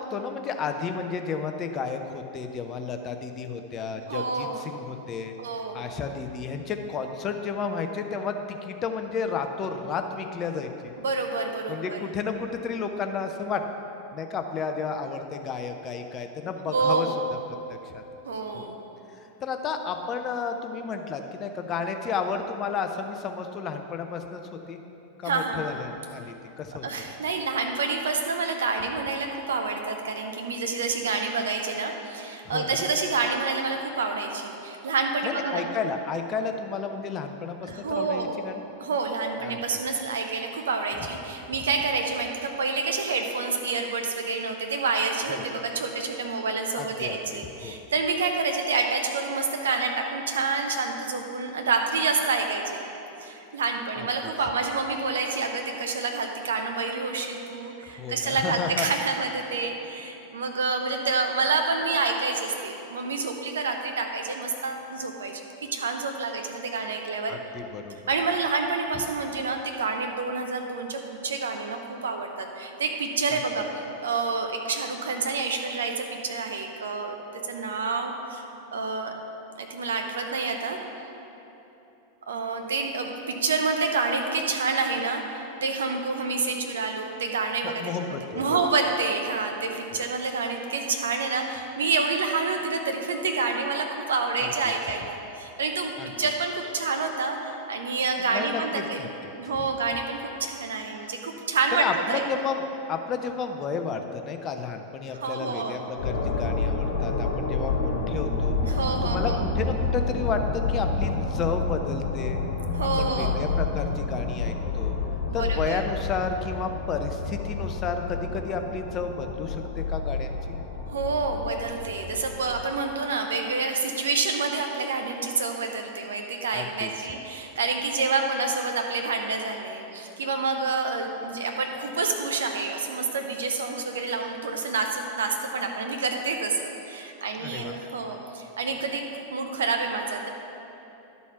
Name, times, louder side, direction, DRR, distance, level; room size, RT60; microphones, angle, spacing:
voice 1, 0.0-5.4 5.7-10.9 11.7-13.6 14.1-17.1 17.7-18.0 18.5-18.6 19.4-24.4 24.7-24.8 25.2-26.9 32.4-32.9 35.2-38.7 39.4-39.6 45.3-45.4 46.8-47.2 47.6-47.8 54.0-54.1 57.9-58.9 67.3-68.0 73.3-73.4 87.6-88.6 89.9-90.0 94.4-94.7 96.0-96.1 98.3-99.1 101.8-108.6 109.0-112.4 113.0-115.0 115.3-120.6 126.5-126.9 137.4-137.7, left 5 dB, 30° left, 6 dB, 0.6 m, -32 dB
voice 2, 4.1-4.7 5.4-5.8 11.0-12.0 16.7-17.2 18.2-18.8 25.2-25.7 26.8-35.7 37.7-38.4 38.8-52.8 53.2-67.4 68.1-73.7 74.0-77.2 77.5-78.4 78.7-79.1 79.6-80.8 82.3-95.9 96.2-99.0 99.4-102.2 105.1-105.8 108.7-109.4 112.7-113.5 115.3-115.8 120.9-140.3, right 4 dB, 65° right, 5 dB, 0.7 m, -28 dB
sound 1, 106.0-122.6, left 4 dB, 60° left, 1.5 m, -29 dB
11.5 x 4.1 x 5.7 m, 3.0 s
figure-of-eight pair, 90°, 0 cm